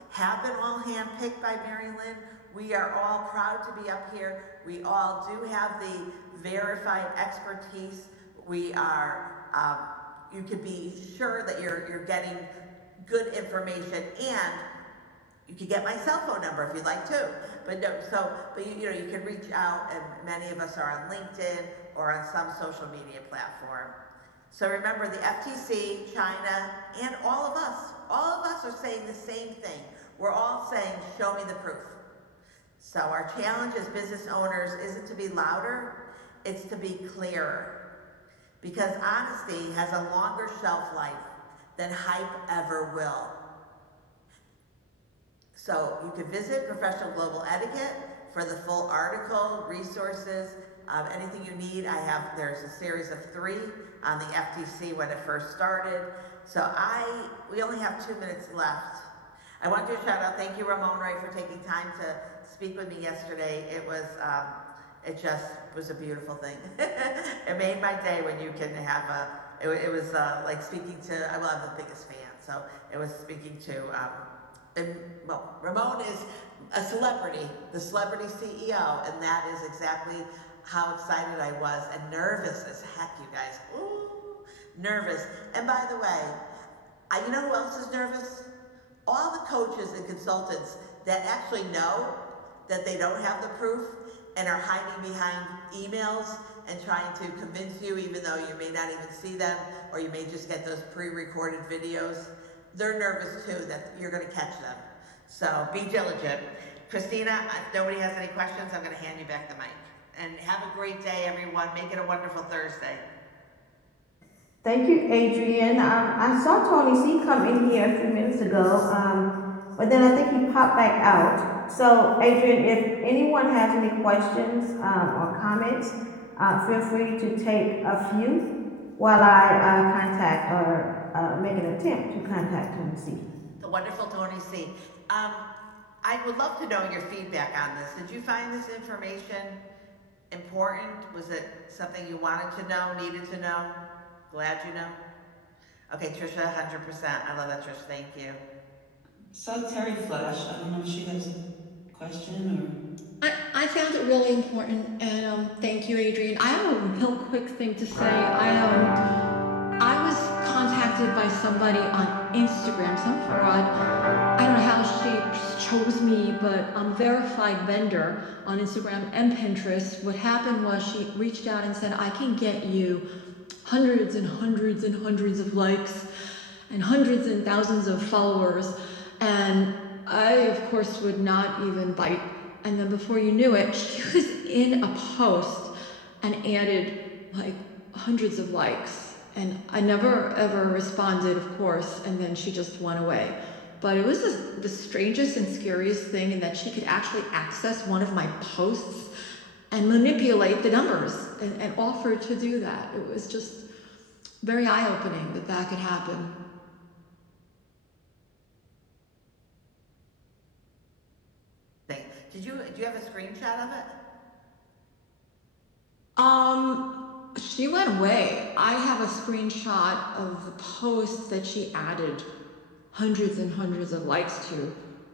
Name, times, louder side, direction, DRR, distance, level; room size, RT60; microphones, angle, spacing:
voice 1, 0.1-6.0 6.3-8.0 8.5-9.2 9.5-9.8 10.3-12.6 13.1-14.6 15.5-23.9 24.5-27.8 28.1-31.8 32.8-35.9 36.4-37.8 38.6-41.2 41.8-43.3 45.6-48.0 48.3-50.5 50.9-53.7 54.0-59.1 59.4-62.2 62.6-69.3 69.6-74.2 74.8-86.7 87.1-88.4 89.1-92.2 92.7-109.7 110.1-113.0 128.0-128.2 133.6-135.4 136.0-139.6 140.3-143.8 144.3-145.0 145.9-148.4 211.9-213.9, right 3 dB, 50° right, 5 dB, 0.9 m, -31 dB
voice 2, 114.6-119.2 119.8-121.3 121.8-125.8 126.4-128.4 129.0-132.0 132.3-133.2, left 1 dB, 15° left, -2 dB, 1.2 m, -21 dB
voice 3, 149.3-151.3 151.9-152.7, right 1 dB, 5° right, -8 dB, 2.7 m, -32 dB
voice 4, 153.2-159.3 159.8-164.1 164.4-173.3 173.6-179.7 180.1-182.2 182.6-186.9 187.3-187.5 187.9-204.0 204.4-206.3 216.2-216.8 217.3-222.2 222.9-224.7, left 3 dB, 50° left, 5 dB, 0.4 m, -26 dB
Clean Strumming & Arpeggio, 157.9-167.5, left 2 dB, 90° left, 1.6 m, -27 dB
17.5 x 6.7 x 3.0 m, 2.1 s
head